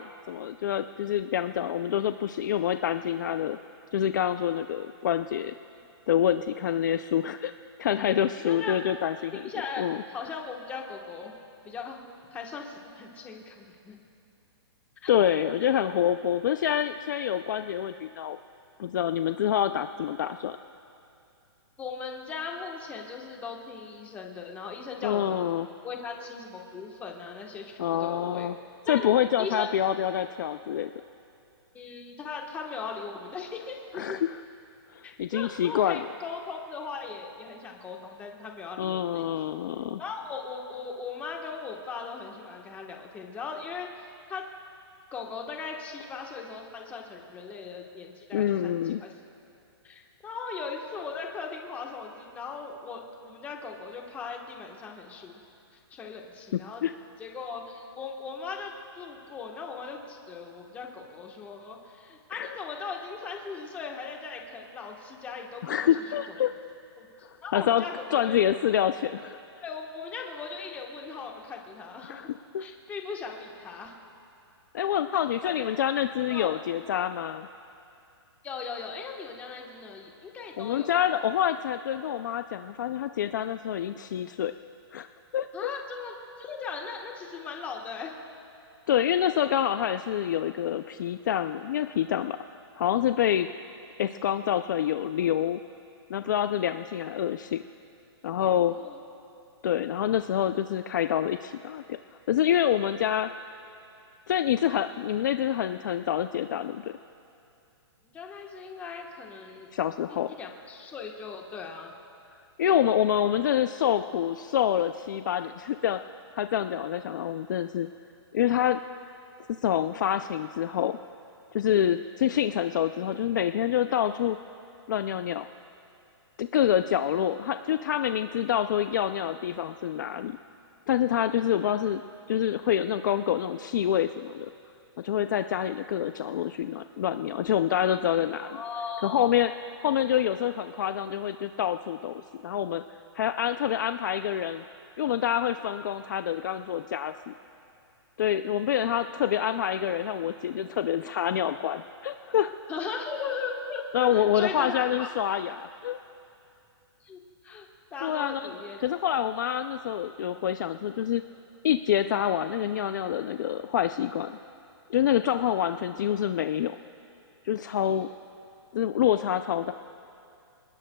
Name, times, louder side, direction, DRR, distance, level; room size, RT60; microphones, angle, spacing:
voice 1, 0.0-3.6 3.9-5.5 6.1-7.5 7.8-9.5 9.8-10.0 15.1-18.4 18.8-20.6 25.0-25.7 27.8-28.5 28.9-30.9 33.9-34.4 34.9-36.1 38.8-40.0 48.3-49.0 56.8-56.9 62.3-62.5 65.6-66.5 67.2-67.8 68.1-69.4 72.0-72.7 74.7-77.5 80.6-84.5 84.9-85.1 85.3-85.7 88.9-92.4 92.8-93.5 94.0-95.6 96.1-97.6 98.2-98.8 99.6-102.0 102.3-103.3 104.3-106.9 109.7-110.3 112.6-116.0 116.3-117.9 118.3-118.8 119.6-121.0 121.5-124.4 124.9-125.5 126.4-130.4 130.9-132.0 132.3-134.5 135.0-138.6 139.0-139.5 139.8-142.8 143.1-144.6 145.0-147.3 148.2-152.5 153.9-156.0 158.0-158.5 158.8-161.2 161.6-164.4 164.9-166.8 167.4-168.1 168.7-169.7, left 10 dB, 45° left, 9 dB, 0.4 m, -26 dB
voice 2, 8.4-8.8 9.4-11.3 11.6-12.0 12.3-14.0 21.8-28.5 28.9-29.7 31.7-34.2 35.0-39.3 40.0-43.9 44.3-44.5 45.1-49.1 49.8-55.3 55.9-56.8 57.2-65.9 67.0-67.1 67.4-68.4 69.6-72.3 72.6-73.9 75.4-75.8 76.3-76.6 78.4-81.0 85.5-88.1 98.6-99.0 108.1-109.7 110.3-111.9 138.4-139.4 152.7-155.1 157.0-158.8 167.8-167.9, left 5 dB, 10° left, 1 dB, 1.2 m, -38 dB
29.0 x 20.0 x 2.3 m, 2.6 s
hypercardioid pair, 165°, 14 cm